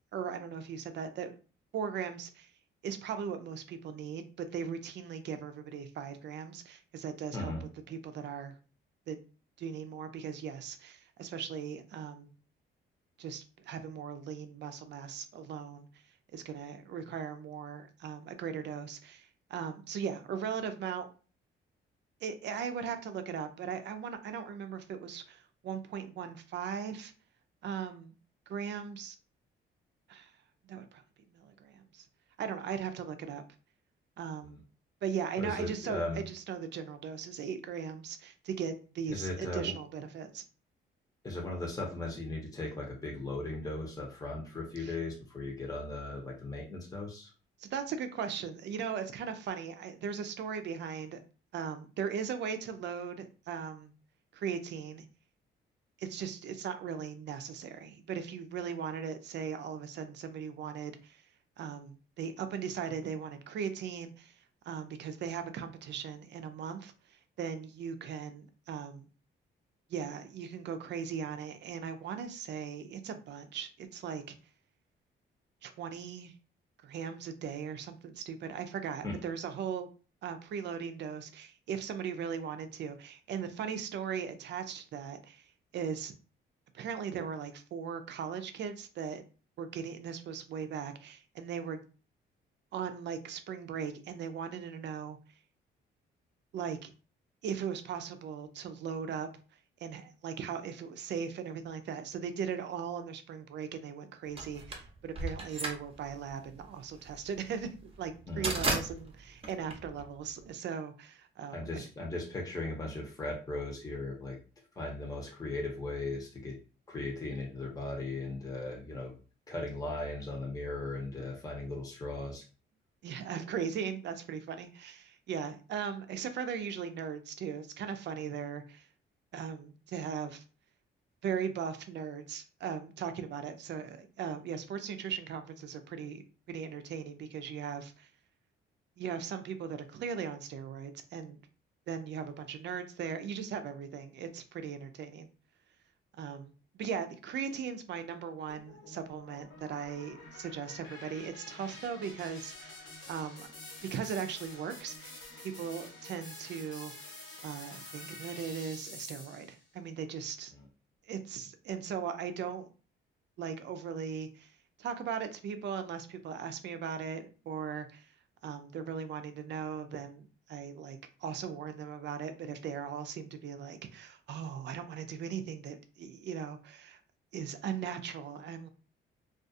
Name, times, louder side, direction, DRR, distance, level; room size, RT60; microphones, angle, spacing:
voice 1, 0.1-1.4 1.7-2.5 2.8-8.5 9.1-9.2 9.6-12.3 13.2-15.9 16.3-21.1 22.2-27.1 27.6-28.1 28.5-29.2 30.1-30.3 30.6-31.0 31.3-32.0 32.4-33.4 34.2-34.6 35.0-40.4 44.8-45.0 47.6-51.2 51.5-53.9 54.3-55.1 56.0-61.2 61.6-64.4 64.6-69.1 69.9-74.4 75.6-76.3 76.8-79.9 80.2-85.5 85.7-86.1 86.7-89.2 89.6-91.8 92.7-95.2 96.5-96.9 97.4-99.3 99.8-111.8 123.0-128.9 129.3-130.4 131.2-138.1 139.0-141.4 141.9-145.3 146.2-152.8 153.1-153.5 153.9-157.1 157.4-160.5 161.1-162.7 163.4-164.5 164.8-168.1 168.4-177.0 177.3-178.7, right 7 dB, 60° right, 8 dB, 0.5 m, -38 dB
voice 2, 7.3-7.6 34.4-34.5 35.4-36.2 39.1-39.7 41.2-47.3 79.0-79.2 108.3-108.5 111.5-114.4 114.8-116.6 116.9-119.1 119.5-122.4 160.6-160.7, left 2 dB, 20° left, -2 dB, 0.8 m, -37 dB
sound 1, 104.4-110.5, right 2 dB, 30° right, 0.7 m, -36 dB
sound 2, 148.5-159.6, left 2 dB, 65° left, 1.2 m, -48 dB
2.4 x 2.3 x 2.6 m, 0.36 s
cardioid pair, 90°, 20 cm